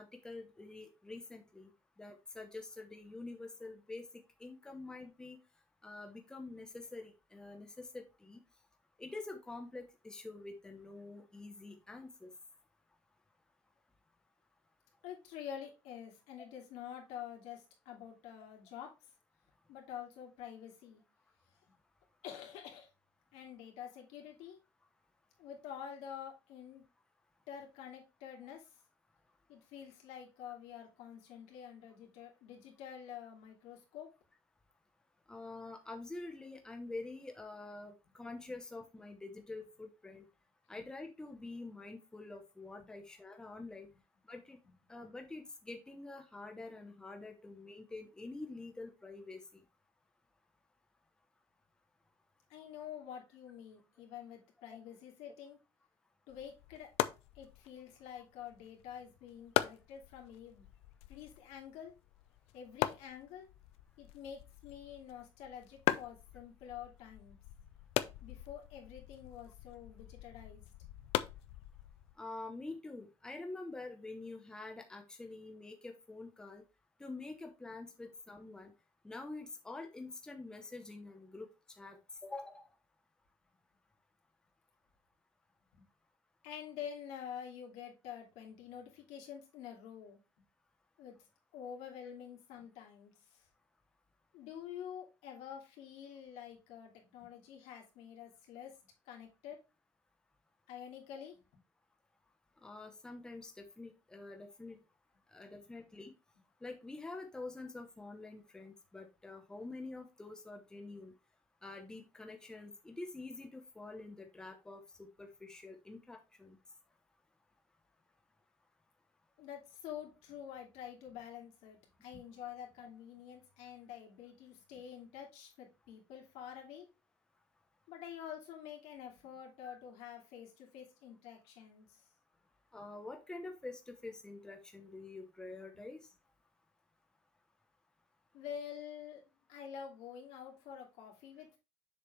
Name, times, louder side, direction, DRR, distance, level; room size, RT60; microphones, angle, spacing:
voice 1, 0.0-1.7 2.0-4.1 4.4-5.4 5.8-8.4 9.0-12.3 35.3-40.2 40.7-43.9 44.3-44.6 44.9-49.6 72.2-76.6 77.0-78.7 79.0-81.5 81.8-82.6 102.6-104.8 105.3-106.1 106.6-111.1 111.6-116.6 129.6-129.8 132.7-136.1, left 2 dB, 5° left, 4 dB, 0.8 m, -47 dB
voice 2, 15.0-18.9 19.7-21.0 22.2-22.9 23.3-24.6 25.4-26.8 27.5-28.6 29.5-34.1 52.5-55.6 56.3-56.9 57.3-60.6 61.1-61.9 62.5-63.5 64.0-67.4 68.2-70.6 85.8-85.9 86.4-90.2 91.0-91.2 91.5-93.5 94.3-98.8 99.1-99.6 100.7-101.4 105.5-105.7 119.4-126.9 127.9-132.0 138.3-139.2 139.5-141.6, left 9 dB, 90° left, 1 dB, 2.7 m, -48 dB
sound 1, 56.3-72.1, left 14 dB, 70° left, 0.5 m, -41 dB
6.9 x 5.0 x 3.4 m, 0.27 s
cardioid pair, 175°, 11 cm